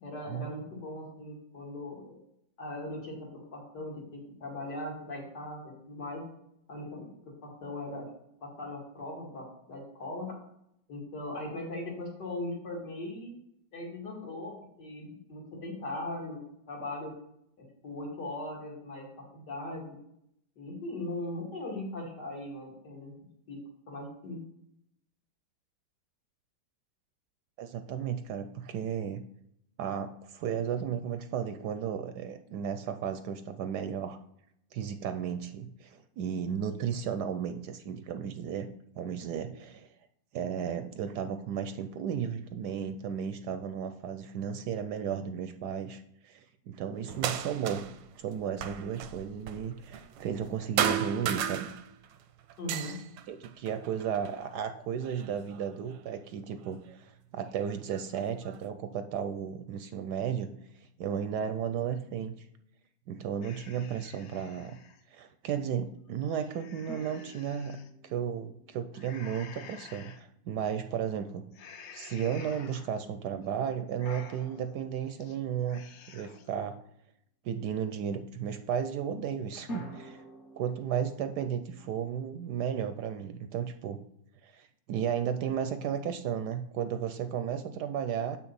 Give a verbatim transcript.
Era, era muito bom, assim, quando ah, eu não tinha essa preocupação de ter que trabalhar, ajudar em casa e tudo mais. A única preocupação era, tipo, passar nas provas da, da escola. Então, aí, mas aí depois que eu me formei, aí desandou, fiquei muito sedentário, trabalho, é, tipo, oito horas, mais faculdade. Enfim, não, não tem onde encaixar aí, né, é, exercício físico, fica mais difícil. Exatamente, cara, porque ah, foi exatamente como eu te falei, quando eh, nessa fase que eu estava melhor fisicamente e nutricionalmente, assim, digamos dizer, vamos dizer, eh, eu estava com mais tempo livre também, também estava numa fase financeira melhor dos meus pais, então isso me somou, somou essas duas coisas e fez eu conseguir evoluir, sabe? Uhum. Tanto que a coisa, há coisas da vida adulta é que, tipo, até os dezessete até eu completar o ensino médio, eu ainda era um adolescente. Então eu não tinha pressão pra. Quer dizer, não é que eu não, não tinha, que eu, que eu tinha muita pressão. Mas, por exemplo, se eu não buscasse um trabalho, eu não ia ter independência nenhuma. Eu ia ficar pedindo dinheiro pros meus pais e eu odeio isso. Quanto mais independente for, melhor pra mim. Então, tipo. E ainda tem mais aquela questão, né? Quando você começa a trabalhar,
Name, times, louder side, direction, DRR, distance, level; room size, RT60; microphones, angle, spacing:
voice 1, 0.0-2.2 2.6-3.2 3.5-6.2 6.7-8.1 8.4-10.3 10.9-13.3 13.7-16.4 16.7-17.1 17.8-19.1 19.3-20.0 20.6-23.1 23.5-23.6 23.9-24.4 52.6-52.9, left 1 dB, 65° left, -3 dB, 2.9 m, -39 dB
voice 2, 27.6-29.2 29.8-34.2 34.7-38.7 39.0-39.9 40.3-47.9 48.1-51.7 52.8-53.0 53.3-60.5 61.0-62.5 63.1-64.8 65.1-67.8 68.0-71.4 71.9-75.8 76.1-76.8 77.4-80.2 80.6-84.0 84.4-88.4, right 8 dB, 70° right, 8 dB, 1.0 m, -34 dB
sound 1, 47.1-48.0 48.3-50.5 50.8-52.2 52.5-54.4 55.0-55.9 56.9-57.0 57.6-58.6, right 9 dB, 90° right, 1.4 m, -34 dB
sound 2, 63.4-65.0 65.5-65.6 66.1-67.9 68.9-70.2 70.7-71.0 71.5-73.1 73.4-73.5 73.9-74.6 75.0-75.4 75.6-76.5, left 7 dB, 85° left, 0.6 m, -51 dB
sound 3, 66.9-70.2 74.1-76.0 79.7-82.8, right 1 dB, 40° left, 1.5 m, -49 dB
7.2 x 5.9 x 4.1 m, 0.74 s
omnidirectional pair, 2.0 m